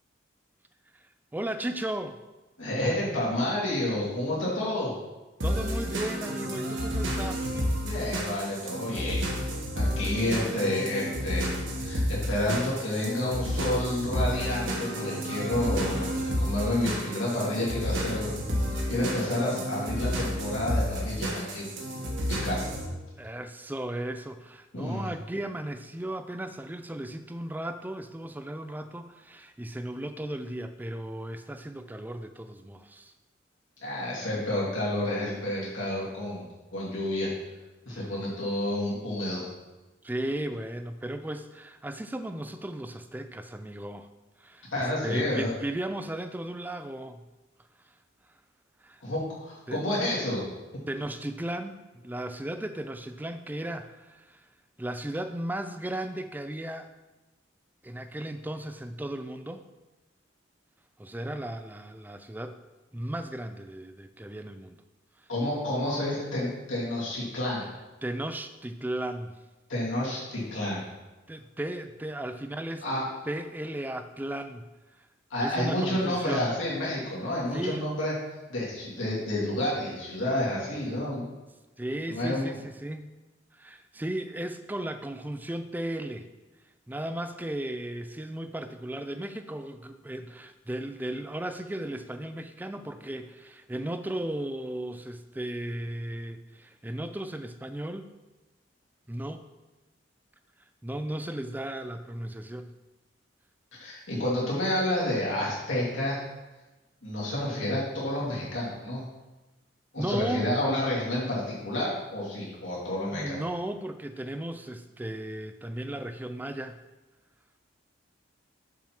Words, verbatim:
Hola Chicho, Epa, Mario, ¿cómo está todo? todo muy bien amigo, ¿y tú cómo estás? Bien, vale, todo bien. Aquí, este, este, esperando que venga un sol radiante, pues quiero comerme mi primera parrilla, quiero hacer, quiero empezar a abrir la temporada de parrillas aquí en mi casa. Eso, eso. No, Mm. aquí amaneció, apenas salió el solecito un rato, estuvo soleado un rato y se nubló todo el día, pero está haciendo calor de todos modos. Ah, ese es el peor calor, es el peor calor con, con lluvia. Se pone todo húmedo. Sí, bueno, pero pues así somos nosotros los aztecas, amigo. Ah, sí, Este, vi- ¿verdad? vivíamos adentro de un lago, ¿Cómo, cómo Te- es eso? Tenochtitlán, la ciudad de Tenochtitlán, que era la ciudad más grande que había en aquel entonces en todo el mundo. O sea, era la, la- la ciudad más grande de, de que había en el mundo. ¿Cómo, cómo se dice Te- Tenochtitlán? Tenochtitlán. Tenochtitlán. Te- te- te- al final es Ah, T L A Tlán. Y es hay hay una muchos nombres confusión. así en México, ¿no? Hay muchos Sí, nombres de, ci- de, de lugares y ciudades así, ¿no? sí, No sí, sí, sí, hay- sí. Sí, es con la conjunción T L. Nada más que sí es muy particular de México, eh, del, del- ahora sí que del español mexicano, porque en otros, este, en otros en español, no, no, no se les da la pronunciación. Y cuando tú me hablas de azteca, no se refiere a todos los mexicanos, ¿no? O se refiere a No, una región en particular, o sí, o a todos los mexicanos. no, porque tenemos, este, también la región maya.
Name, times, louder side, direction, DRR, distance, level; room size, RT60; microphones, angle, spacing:
voice 1, 0.9-2.2 5.4-7.6 9.7-9.9 23.2-33.1 37.9-38.1 40.0-44.1 44.4-47.3 47.8-48.0 48.8-49.0 49.7-49.8 50.9-54.5 54.8-56.9 57.8-59.7 61.0-62.6 62.9-64.8 65.2-65.3 68.0-69.4 71.3-72.8 73.3-75.1 75.4-76.5 77.5-77.9 81.8-83.1 83.5-86.3 86.9-98.1 99.1-99.4 100.8-102.8 110.0-110.5 113.1-116.8, right 1 dB, 10° right, 9 dB, 0.3 m, -36 dB
voice 2, 2.6-4.9 7.8-9.3 9.7-11.4 11.8-16.1 16.4-18.3 18.9-21.7 22.3-22.9 24.7-25.1 33.8-36.4 36.7-37.3 37.9-39.4 44.7-45.5 49.0-50.4 65.3-67.6 69.7-70.8 72.8-73.0 75.3-78.1 78.5-81.3 82.1-82.5 103.8-106.2 107.0-109.0 109.9-113.4, left 1 dB, 80° left, -6 dB, 2.4 m, -29 dB
sound 1, 5.4-22.8, equal, 75° right, 1.4 m, -31 dB
7.2 x 4.6 x 5.8 m, 1.1 s
head